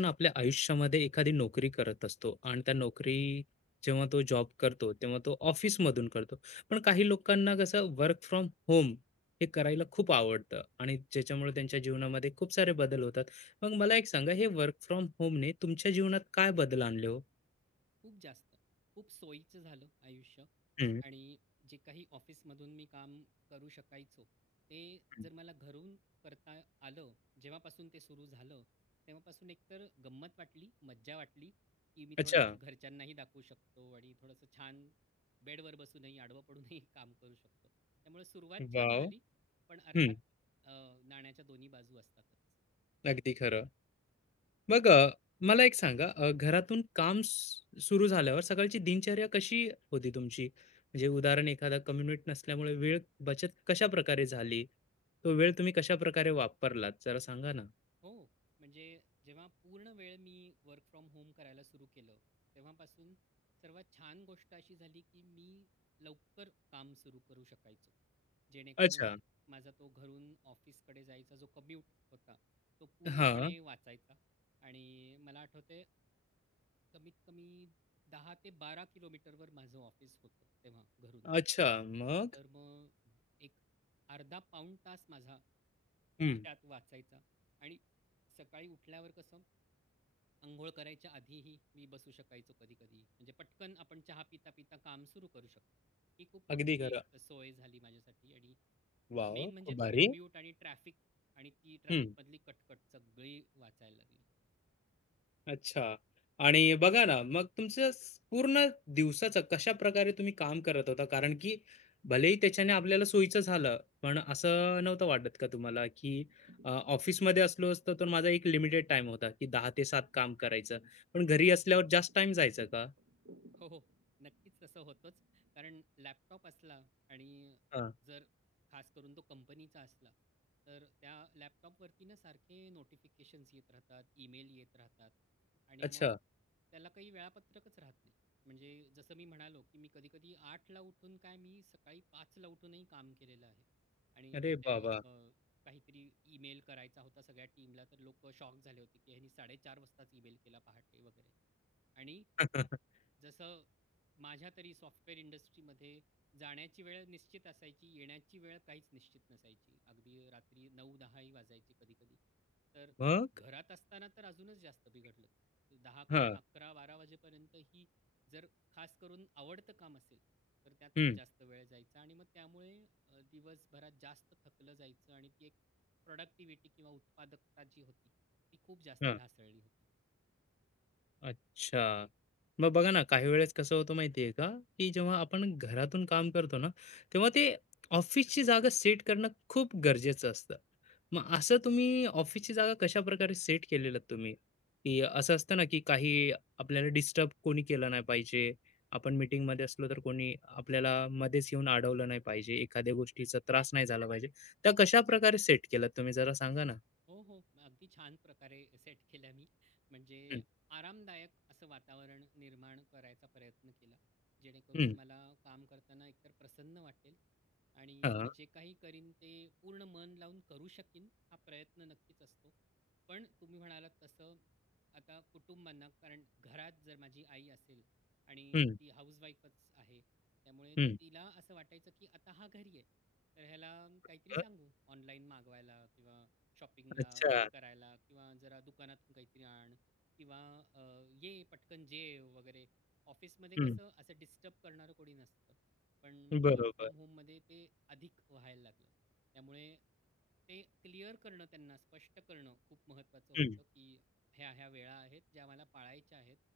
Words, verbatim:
आपण आपल्या आयुष्यामध्ये एखादी नोकरी करत असतो आणि त्या नोकरी जेव्हा तो जॉब करतो तेव्हा तो ऑफिसमधून करतो. पण काही लोकांना कसं वर्क फ्रॉम होम हे करायला खूप आवडतं आणि ज्याच्यामुळे त्यांच्या जीवनामध्ये खूप सारे बदल होतात. मग मला एक सांगा, हे वर्क फ्रॉम होमने तुमच्या जीवनात काय बदल आणले हो? खूप जास्त. खूप सोयीचं झालं आयुष्य हम्म, आणि जे काही ऑफिसमधून मी काम करू शकायचो, ते हम्म, जर मला घरून करता आलं, जेव्हापासून ते सुरू झालं, तेव्हापासून एकतर गंमत वाटली, मज्जा वाटली, की मी अच्छा. थोडंसं घरच्यांनाही दाखवू शकतो आणि थोडंसं छान बेडवर बसूनही, आडवं पडूनही काम करू शकतो. त्यामुळे सुरुवात छान वाव. झाली. पण अर्थात हम्म, अ, नाण्याच्या दोन्ही बाजू असतातच. अगदी खरं. मग अ, मला एक सांगा, अ, घरातून काम सुरू झाल्यावर सकाळची दिनचर्या कशी होती तुमची? म्हणजे उदाहरण, एखादा कम्युनिट नसल्यामुळे वेळ बचत कशा प्रकारे झाली? तो वेळ तुम्ही कशा प्रकारे वापरलात जरा सांगा ना? हो. म्हणजे जेव्हा पूर्ण वेळ मी वर्क फ्रॉम होम करायला सुरू केलं, तेव्हापासून सर्वात छान गोष्ट अशी झाली, की मी लवकर काम सुरू करू शकायचो. जेणेकरून अच्छा. माझा तो घरून ऑफिसकडे जायचा जो कम्यूट होता, तो हां. पूर्णपणे वाचायचा. आणि मला आठवतंय कमीत कमी दहा ते बारा किलोमीटरवर माझं ऑफिस होतं तेव्हा घरून. अच्छा. मग? तर मग एक अर्धा पाऊण तास माझा हं. त्यात वाचायचा. आणि सकाळी उठल्यावर कसं अंघोळ करायच्या आधीही मी बसू शकायचो कधी-कधी. म्हणजे पटकन आपण चहा पिता-पिता काम सुरू करू शकतो. ही खूप अगदी मोठी खरं. सोय झाली माझ्यासाठी. आणि वॉव! मेन म्हणजे खूप तो भारी. कम्यूट आणि ट्रॅफिक आणि ती हं. ट्रॅफिकमधली कटकट सगळी वाचायला लागली. अच्छा. आणि बघा ना, मग तुमचं स पूर्ण दिवसाचं कशाप्रकारे तुम्ही काम करत होता? कारण की भलेही त्याच्याने आपल्याला सोयीचं झालं, पण असं नव्हतं वाटत का तुम्हाला, की अ, ऑफिसमध्ये असलो असतो तर माझा एक लिमिटेड टाईम होता, की दहा ते सात काम करायचं. पण घरी असल्यावर जास्त टाईम जायचं का? हो, हो. नक्कीच तसं होतंच. कारण लॅपटॉप असला आणि हां. जर खास करून तो कंपनीचा असला, तर त्या लॅपटॉपवरती ना सारखे नोटिफिकेशन्स येत राहतात, ईमेल येत राहतात आणि मग अच्छा. त्याला काही वेळापत्रकच राहत नाही. म्हणजे जसं मी म्हणालो, की मी कधी-कधी आठला उठून काय मी सकाळी पाचला उठूनही काम केलेलं आहे. आणि अरे तिथे बाबा! अ, काहीतरी ईमेल करायचा होता सगळ्या टीमला, तर लोकं शॉक झाले होते, की ह्यानी साडे चार वाजताच ईमेल केला पहाटे वगैरे. आणि जसं माझ्या तरी सॉफ्टवेअर इंडस्ट्रीमध्ये जाण्याची वेळ निश्चित असायची, येण्याची वेळ काहीच निश्चित नसायची. अगदी रात्री नऊ दहा ही वाजायचे कधी-कधी. तर मग? घरात असताना तर अजूनच जास्त बिघडलं. दहा काय हां. अकरा बारा वाजेपर्यंत ही जर खास करून आवडतं काम असेल, तर त्यात खूप हं. जास्त वेळ जायचा आणि मग त्यामुळे अ, दिवसभरात जास्त थकलं जायचं आणि ती एक प्रॉडक्टिव्हिटी किंवा उत्पादकता जी होती, ती खूप जास्त हां. ढासळली होती. अच्छा. मग बघा ना, काही वेळेस कसं होतं माहिती आहे का, की जेव्हा आपण घरातून काम करतो ना, तेव्हा ते ऑफिसची जागा सेट करणं खूप गरजेचं असतं. मग असं तुम्ही ऑफिसची जागा कशाप्रकारे सेट केलेलं तुम्ही? की असं असतं ना, की काही आपल्याला डिस्टर्ब कोणी केलं नाही पाहिजे. आपण मीटिंगमध्ये असलो तर कोणी आपल्याला मध्येच येऊन अडवलं नाही पाहिजे. एखाद्या गोष्टीचा त्रास नाही झाला पाहिजे. त्या कशाप्रकारे सेट केलं तुम्ही जरा सांगा ना? हो, हो. अगदी छान प्रकारे सेट केल्या मी. म्हणजे हं, आरामदायक असं वातावरण निर्माण करायचा प्रयत्न केला. जेणेकरून हं. मला काम करताना एकतर प्रसन्न वाटेल आणि हां. मी जे काही करीन ते पूर्ण मन लावून करू शकीन, हा प्रयत्न नक्कीच असतो. पण तुम्ही म्हणालात तसं आता कुटुंबांना, कारण घरात जर माझी आई असेल आणि हं, ती हाउसवाईफच आहे, त्यामुळे हं. तिला असं वाटायचं की आता हा घरी आहे, तर ह्याला काहीतरी सांगू ऑनलाईन मागवायला किंवा शॉपिंगला अच्छा. करायला किंवा जरा दुकानातून काहीतरी आण किंवा अ, ये पटकन जेव वगैरे. ऑफिसमध्ये हं. कसं असं डिस्टर्ब करणारं कोणी नसतं. पण वर्क बरोबर. फ्रॉम होममध्ये ते अधिक व्हायला लागलं. त्यामुळे ते क्लिअर करणं, त्यांना स्पष्ट करणं खूप महत्त्वाचं हं. होतं, की ह्या ह्या वेळा आहेत ज्या मला पाळायच्या आहेत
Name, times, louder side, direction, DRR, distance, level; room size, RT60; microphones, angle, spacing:
voice 1, 0.0-3.4 3.8-9.0 9.4-17.2 20.8-21.0 32.2-32.5 38.7-39.1 39.9-40.1 43.0-43.7 44.7-45.2 45.4-50.5 50.9-54.7 55.2-57.7 68.8-69.2 73.1-73.5 81.2-82.3 86.2-86.4 96.5-97.0 99.1-99.5 99.8-100.1 101.9-102.1 105.5-106.0 106.4-108.0 108.3-111.6 112.0-116.3 116.6-120.8 121.1-122.9 127.7-127.9 135.8-136.2 144.3-145.0 152.4-152.6 163.0-163.3 166.1-166.4 171.0-171.2 179.0-179.2 181.2-182.1 182.6-187.6 187.9-190.6 191.1-194.4 194.8-198.5 198.9-206.8 210.3-210.4 214.7-215.0 218.0-218.3 228.5-228.8 230.8-231.0 234.3-234.4 237.2-237.5 243.6-243.8 246.3-246.9 253.3-253.6, left 5 dB, 30° left, 0.3 m, -31 dB
voice 2, 18.0-18.4 19.0-20.5 21.0-24.3 24.7-26.0 26.2-28.7 29.1-31.5 32.0-34.9 35.4-37.4 38.0-39.2 39.7-40.2 40.6-42.1 58.0-58.3 58.6-62.2 62.5-63.2 63.6-65.7 66.0-67.9 68.5-69.2 69.5-71.9 72.1-72.4 72.8-74.2 74.6-75.9 76.9-77.7 78.1-80.2 80.6-81.3 82.3-83.5 84.1-85.4 86.4-87.2 87.6-87.8 88.3-89.4 90.4-95.6 96.2-98.6 99.1-100.9 101.3-104.2 123.6-123.9 124.2-124.3 124.6-127.6 128.0-128.3 128.7-130.1 130.7-135.1 135.7-136.2 136.7-138.1 138.4-143.6 144.1-145.3 145.6-151.3 151.9-152.3 153.2-153.7 154.2-156.0 156.3-162.2 162.7-162.9 163.4-165.3 165.7-167.9 168.3-170.2 170.6-174.2 174.6-175.5 176.1-177.9 178.6-179.7 207.1-210.4 210.7-214.0 214.4-217.2 217.7-221.1 221.5-222.5 223.1-224.4 224.9-227.8 228.3-230.0 230.4-232.8 233.4-236.3 236.5-239.8 240.2-242.7 243.1-245.3 246.0-248.9 249.3-249.8 250.5-253.5 253.7-254.0 254.3-256.4, right 3 dB, 35° right, 1.5 m, -56 dB
sound 1, 116.0-125.8, right 1 dB, 60° right, 6.1 m, -65 dB
open air
head